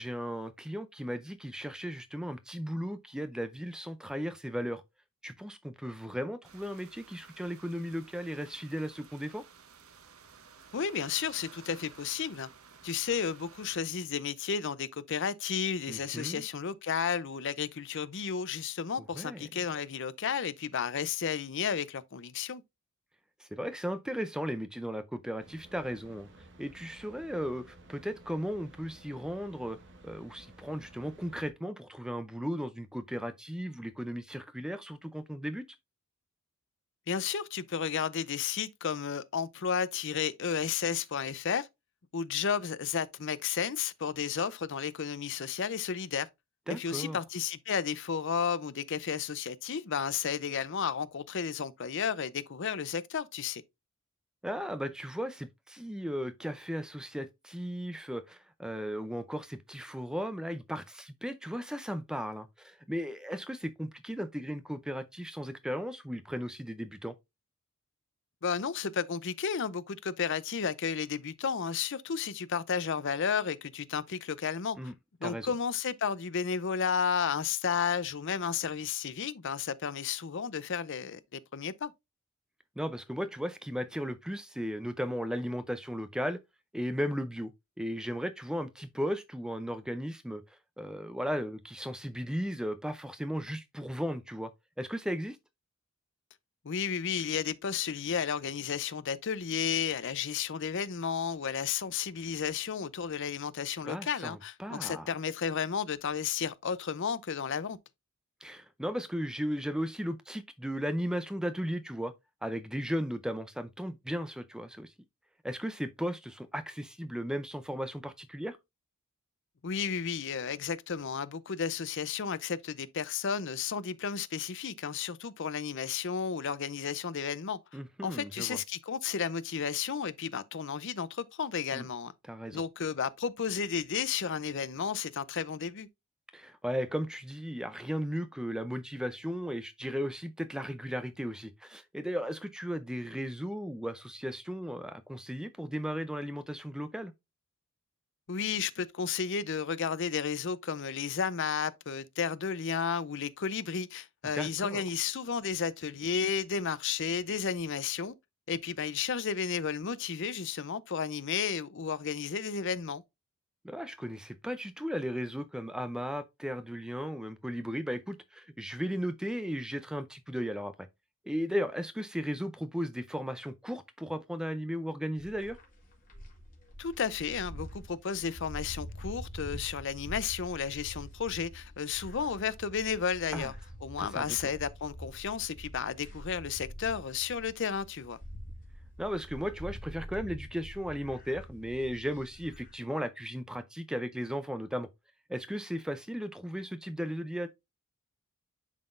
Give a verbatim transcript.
J'ai un client qui m'a dit qu'il cherchait justement un petit boulot qui aide la ville sans trahir ses valeurs. Tu penses qu'on peut vraiment trouver un métier qui soutient l'économie locale et reste fidèle à ce qu'on défend? Oui, bien sûr, c'est tout à fait possible. Tu sais, euh, beaucoup choisissent des métiers dans des coopératives, des Mhm. associations locales ou l'agriculture bio, justement pour s'impliquer Ouais. dans la vie locale et puis bah, rester alignés avec leurs convictions. C'est vrai que c'est intéressant les métiers dans la coopérative, t'as raison, hein. Et tu saurais euh, peut-être comment on peut s'y rendre euh, ou s'y prendre justement concrètement pour trouver un boulot dans une coopérative ou l'économie circulaire, surtout quand on débute? Bien sûr, tu peux regarder des sites comme euh, emploi-ess point f r ou Jobs That Make Sense pour des offres dans l'économie sociale et solidaire. Et puis aussi D'accord. participer à des forums ou des cafés associatifs, ben, ça aide également à rencontrer des employeurs et découvrir le secteur, tu sais. Ah bah, tu vois, ces petits, heu, cafés associatifs, heu heu, ou encore ces petits forums là, y participer, tu vois, ça, ça me parle, hein. Mais est-ce que c'est compliqué d'intégrer une coopérative sans expérience ou ils prennent aussi des débutants? Ben non, c'est pas compliqué, hein. Beaucoup de coopératives accueillent les débutants, hein, surtout si tu partages leurs valeurs et que tu t'impliques localement. Mmh, tu Donc, raison. commencer par du bénévolat, un stage ou même un service civique, ben, ça permet souvent de faire les, les premiers pas. Non, parce que moi, tu vois, ce qui m'attire le plus, c'est notamment l'alimentation locale et même le bio. Et j'aimerais, tu vois, un petit poste ou un organisme, heu, voilà, heu, qui sensibilise, heu, pas forcément juste pour vendre, tu vois? Est-ce que ça existe? Oui, oui, oui, il y a des postes liés à l'organisation d'ateliers, à la gestion d'événements ou à la sensibilisation autour de l'alimentation Ah locale, hein. Donc, ça te sympa! permettrait vraiment de t'investir autrement que dans la vente. Non, parce que j'ai j'avais aussi l'optique de l'animation d'atelier, tu vois? Avec des jeunes notamment, ça me tente bien ça, tu vois, ça aussi. Est-ce que ces postes sont accessibles même sans formation particulière? Oui, oui, oui, heu, exactement, hein. Beaucoup d'associations acceptent des personnes sans diplôme spécifique, hein, surtout pour l'animation ou l'organisation d'événements. En fait, Mmh, tu je sais, ce vois. qui compte, c'est la motivation et puis, ben, ton envie d'entreprendre Mmh, également, hein. tu raison. Donc, heu, bah, proposer d'aider sur un événement, c'est un très bon début. Ouais, comme tu dis, il y a rien de mieux que la motivation et je dirais aussi peut-être la régularité aussi. Et d'ailleurs, est-ce que tu as des réseaux ou associations, heu, à conseiller pour démarrer dans l'alimentation locale? Oui, je peux te conseiller de regarder des réseaux comme les A M A P, heu, Terre de Liens ou les Colibris. Heu, ils D'accord. organisent souvent des ateliers, des marchés, des animations et puis, bah, ils cherchent des bénévoles motivés justement pour animer ou organiser des événements. Ah, je connaissais pas du tout là les réseaux comme Ama, Terre de Liens ou même Colibri. Bah écoute, je vais les noter et je jetterai un petit coup d'œil alors après. Et d'ailleurs, est-ce que ces réseaux proposent des formations courtes pour apprendre à animer ou organiser d'ailleurs? Tout à fait, hein, beaucoup proposent des formations courtes euh, sur l'animation ou la gestion de projet, euh, souvent ouvertes aux bénévoles d'ailleurs. Ah, Au ça moins, c'est un bah, bon ça point. aide à prendre confiance et puis bah, à découvrir le secteur euh, sur le terrain, tu vois. Non, parce que moi, tu vois, je préfère quand même l'éducation alimentaire, mais j'aime aussi effectivement la cuisine pratique avec les enfants notamment. Est-ce que c'est facile de trouver ce type d'atelier?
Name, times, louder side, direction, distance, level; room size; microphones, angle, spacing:
voice 1, 0.0-4.8 5.2-9.4 15.9-16.5 19.2-19.5 23.4-26.3 26.6-29.8 30.0-35.7 46.7-47.2 54.4-67.1 74.8-74.9 75.2-75.5 82.8-86.4 86.7-87.5 87.8-94.5 94.8-95.4 103.8-105.1 108.4-112.1 112.4-114.9 115.4-118.6 127.7-128.6 131.7-131.8 132.2-132.6 136.3-147.1 154.2-154.8 163.6-170.9 171.2-175.6 183.3-183.5 184.0-184.4 189.0-194.9 195.3-197.5, equal, 5° right, 0.5 m, -36 dB
sound 1, 6.4-13.8, right 6 dB, 75° right, 0.9 m, -55 dB
voice 2, 10.7-12.5 12.8-22.6 37.1-41.7 42.1-46.3 46.7-53.6 68.4-74.8 75.2-81.9 96.6-107.8 119.6-127.6 128.0-132.1 132.5-135.9 148.3-158.1 158.5-163.0 176.8-183.5 183.8-188.2, left 7 dB, 55° left, 0.6 m, -32 dB
sound 2, 25.4-31.5, right 2 dB, 55° right, 1.2 m, -55 dB
sound 3, 175.2-192.7, equal, 40° left, 2.4 m, -46 dB
10.5 x 3.9 x 2.5 m
head